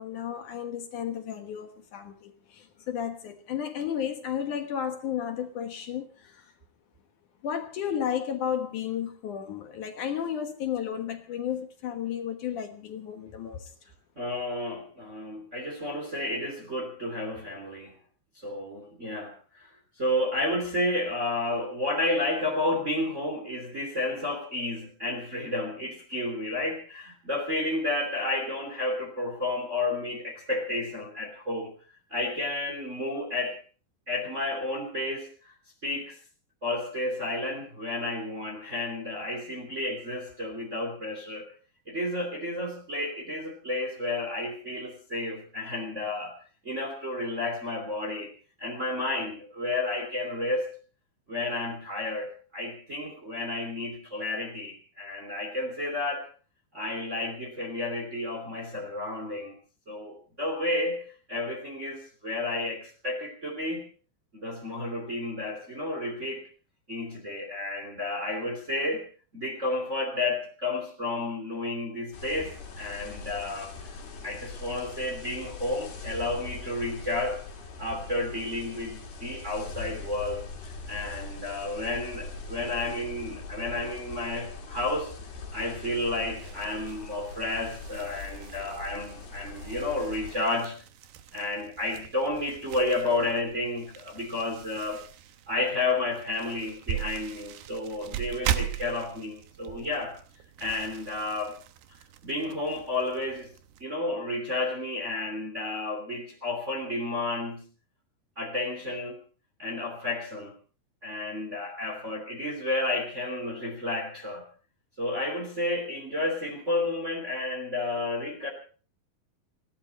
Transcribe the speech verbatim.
Now I understand the value of a family. So that's it. And I, anyways, I would like to ask another question. What do you like about being home? Like, I know you're staying alone, but when you're with family, what do you like being home the most? Uh, um, I just want to say it is good to have a family. So yeah. So I would say uh, what I like about being home is the sense of ease and freedom it's give me, right? The feeling that I don't have to perform or meet expectation at home. I can move at at my own pace, speak or stay silent when I want, and uh, I simply exist uh, without pressure. It is a it is a place it is a place where I feel safe and uh, enough to relax my body and my mind, where I can rest when I'm tired. I think when I need clarity, and I can say that I like the familiarity of my surroundings. So the way everything is where I expect it to be, the small routine that's you know repeat each day, and uh, I would say the comfort that comes from knowing the space and. Uh, I just want to say being home allow me to recharge after dealing with the outside world. And uh, when when I'm in when I'm in my house, I feel like I'm uh, fresh uh, and uh, I'm I'm you know recharged, and I don't need to worry about anything because uh, I have my family behind me, so they will take care of me. So yeah, and. Uh, being home always you know recharge me, and uh, which often demands attention and affection and uh, effort. It is where I can reflect, uh, so I would say enjoy simple moment and uh, reconnect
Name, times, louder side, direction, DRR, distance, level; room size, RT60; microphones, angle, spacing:
voice 1, 0.0-6.5 7.4-13.7, left 9 dB, 60° left, 6 dB, 2.5 m, -33 dB
voice 2, 14.2-18.0 18.3-19.7 20.0-31.7 32.1-33.6 34.1-35.5 35.8-36.2 36.6-41.5 41.9-46.3 46.6-48.3 48.6-50.7 51.3-56.3 56.7-59.6 59.9-63.9 64.3-66.5 66.9-69.1 69.3-73.7 74.2-77.4 77.8-85.1 85.5-90.8 91.3-95.0 95.5-100.1 100.6-101.5 102.2-103.5 103.8-107.6 108.4-109.2 109.6-110.5 111.0-114.4 115.0-118.5, left 2 dB, 20° right, 3 dB, 2.8 m, -31 dB
sound 1, 72.1-90.4, left 3 dB, 80° left, 5.4 m, -42 dB
sound 2, 86.2-103.8, right 11 dB, 85° right, 3.1 m, -40 dB
19.5 x 16.5 x 4.1 m, 0.40 s
omnidirectional pair, 4.5 m